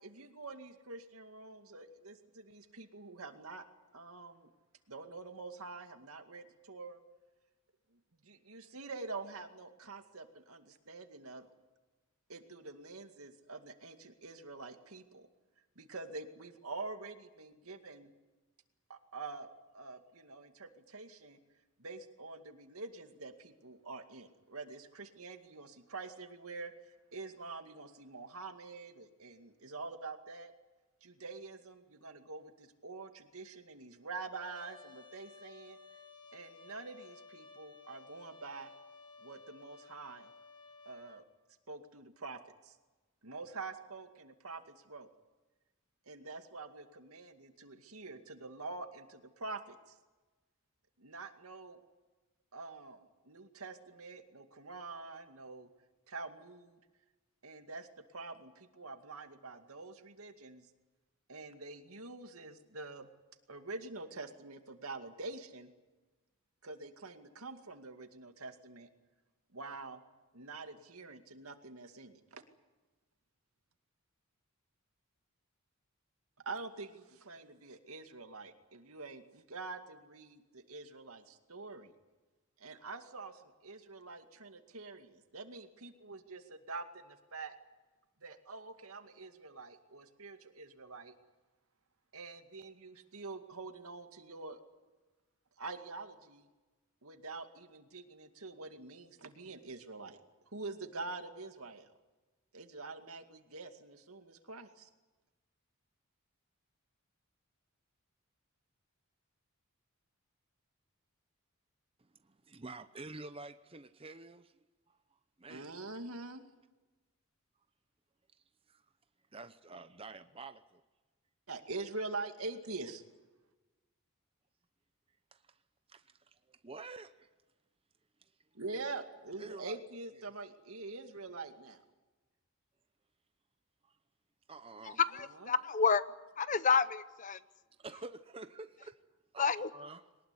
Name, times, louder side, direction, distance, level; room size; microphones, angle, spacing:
voice 1, 0.0-3.6 3.9-4.5 4.9-7.0 8.2-11.5 12.3-15.3 15.8-18.1 18.9-19.5 19.7-21.4 21.8-26.7 27.1-30.5 31.0-35.8 36.3-38.7 39.2-40.3 40.9-41.2 41.7-42.8 43.2-45.1 46.1-50.0 51.0-51.8 52.5-55.7 56.1-56.8 57.4-60.7 61.3-63.1 63.5-65.7 66.6-68.9 69.5-70.0 70.3-72.4 76.5-81.9 82.6-87.5 88.2-91.1 92.1-94.6 95.6-96.5 97.0-100.2 100.5-101.9 102.5-104.9 115.5-116.5 121.5-123.0 128.5-131.8 135.1-135.5, right 3 dB, 80° right, 2.3 m, -46 dB
Trumpet, 34.4-41.2, left 4 dB, 20° left, 2.2 m, -56 dB
voice 2, 112.0-114.6 114.9-115.8 118.3-118.8 119.3-120.8 125.3-125.6 125.9-127.3 128.2-128.3 129.4-129.8 133.8-134.0 134.5-135.0 137.8-139.0 139.3-140.1, right 3 dB, 25° right, 0.8 m, -49 dB
voice 3, 135.1-136.0 136.4-137.4 139.4-139.7, left 5 dB, 35° left, 0.7 m, -29 dB
22.5 x 19.5 x 9.8 m
head